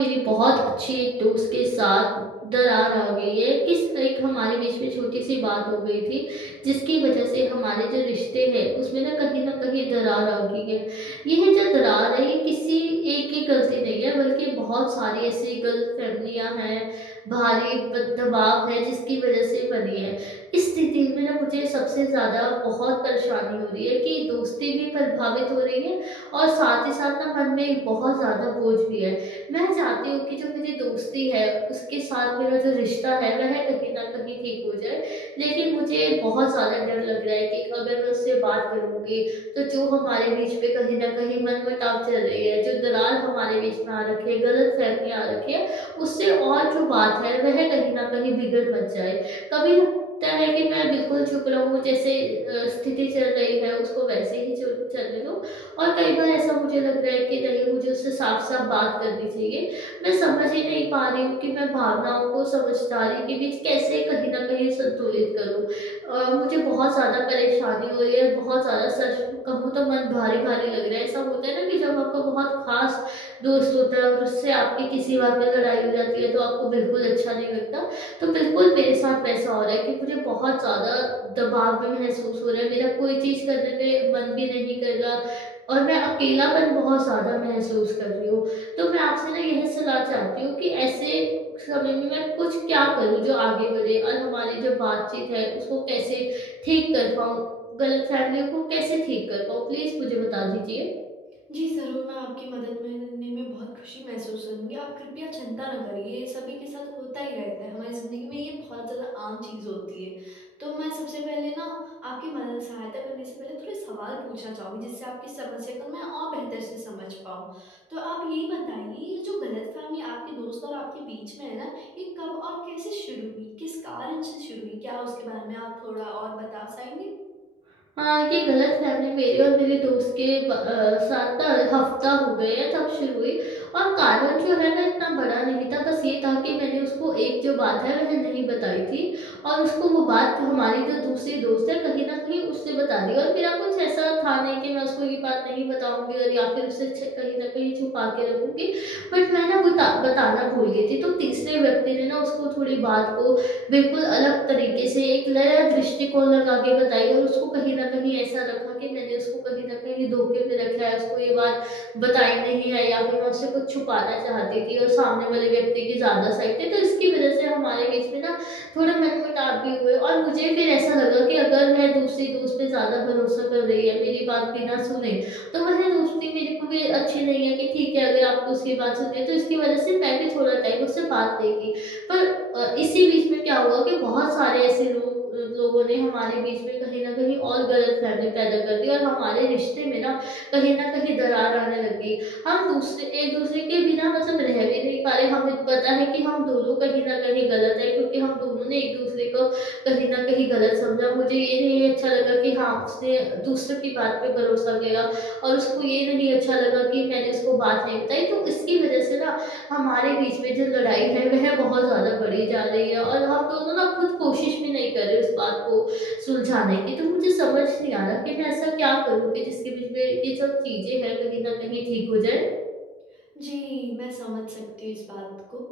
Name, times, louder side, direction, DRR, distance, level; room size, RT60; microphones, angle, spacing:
voice 1, 0.0-49.9 50.2-97.4 97.7-100.9 128.0-222.4, right 1 dB, 40° right, -4 dB, 0.7 m, -23 dB
voice 2, 101.5-127.1 223.1-225.6, equal, 10° right, -5 dB, 1.2 m, -34 dB
4.5 x 2.3 x 3.2 m, 1.2 s
cardioid pair, 170°, 12 cm